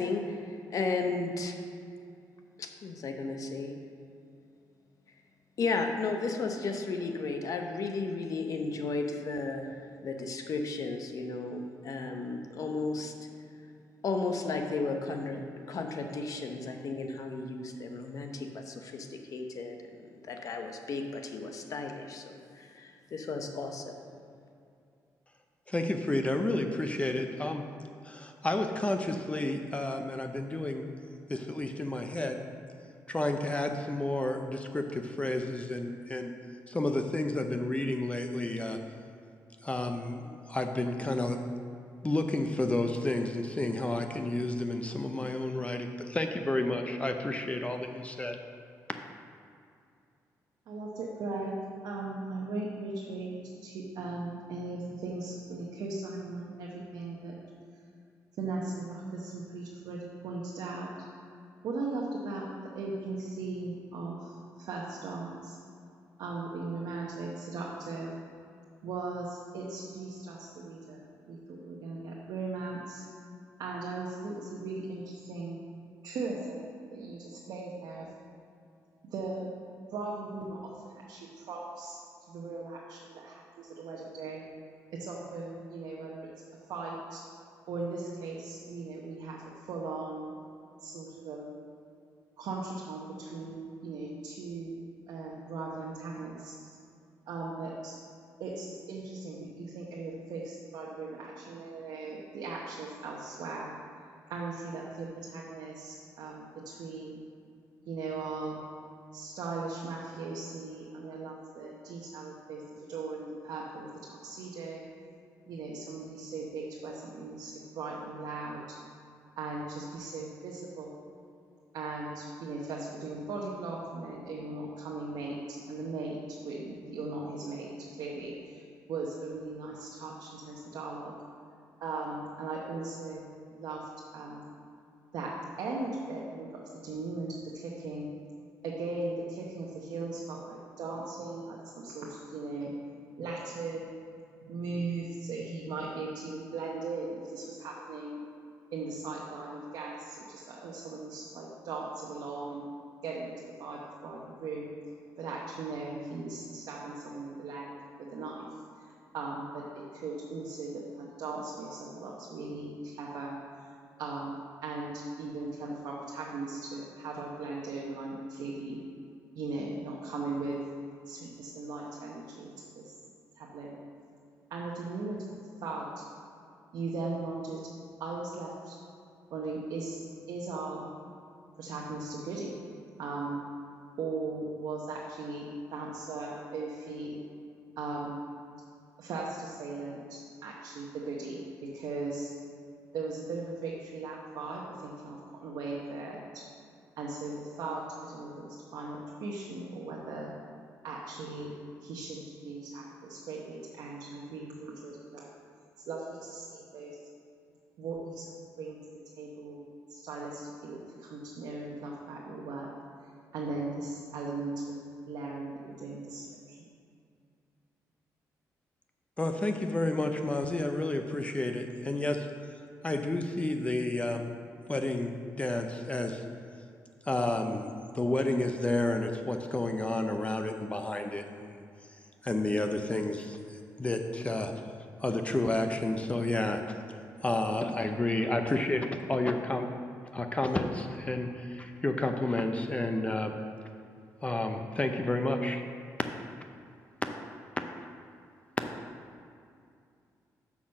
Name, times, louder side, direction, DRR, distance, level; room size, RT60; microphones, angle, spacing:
voice 1, 0.0-1.6 2.6-3.7 5.6-13.3 14.0-24.0, left 3 dB, 55° left, 5 dB, 0.9 m, -34 dB
voice 2, 25.7-27.7 28.0-30.9 31.3-32.4 33.1-36.3 36.7-38.8 39.6-41.4 42.0-48.4 219.2-222.3 222.8-224.3 224.7-226.2 227.1-231.6 232.2-234.5 235.0-236.6 237.2-239.7 240.1-243.3 244.2-245.6, left 2 dB, 20° left, 5 dB, 0.5 m, -31 dB
voice 3, 50.7-51.5 51.8-53.3 53.6-57.3 58.4-60.9 61.6-62.5 62.7-65.6 66.2-68.1 68.8-73.0 73.6-75.6 76.0-78.1 79.0-79.4 79.9-84.4 84.9-86.3 86.7-87.2 87.7-90.2 90.8-91.5 92.4-94.8 95.1-96.8 97.3-97.9 98.4-103.7 104.3-107.2 107.9-108.6 109.1-114.8 115.5-118.8 119.4-121.0 121.7-127.7 128.0-128.6 128.9-131.1 131.8-134.4 135.1-138.1 138.6-142.7 143.2-143.9 144.5-148.2 148.7-152.7 153.0-153.3 153.6-154.7 155.2-157.7 158.0-158.4 158.8-168.8 169.3-170.6 171.0-172.9 173.4-173.8 174.5-175.3 175.6-176.0 176.7-177.6 178.0-178.8 179.3-180.9 181.6-182.6 183.0-183.4 184.0-187.2 187.8-188.2 189.0-191.4 191.7-192.3 192.9-195.2 195.4-196.4 197.0-200.3 200.8-201.5 201.8-205.3 205.8-207.0 207.8-208.8 209.2-209.6 209.9-212.7 213.3-214.8 215.1-216.7, right 3 dB, 80° right, -3 dB, 0.9 m, -38 dB
6.0 x 5.8 x 6.4 m, 2.5 s
cardioid pair, 85°, 7 cm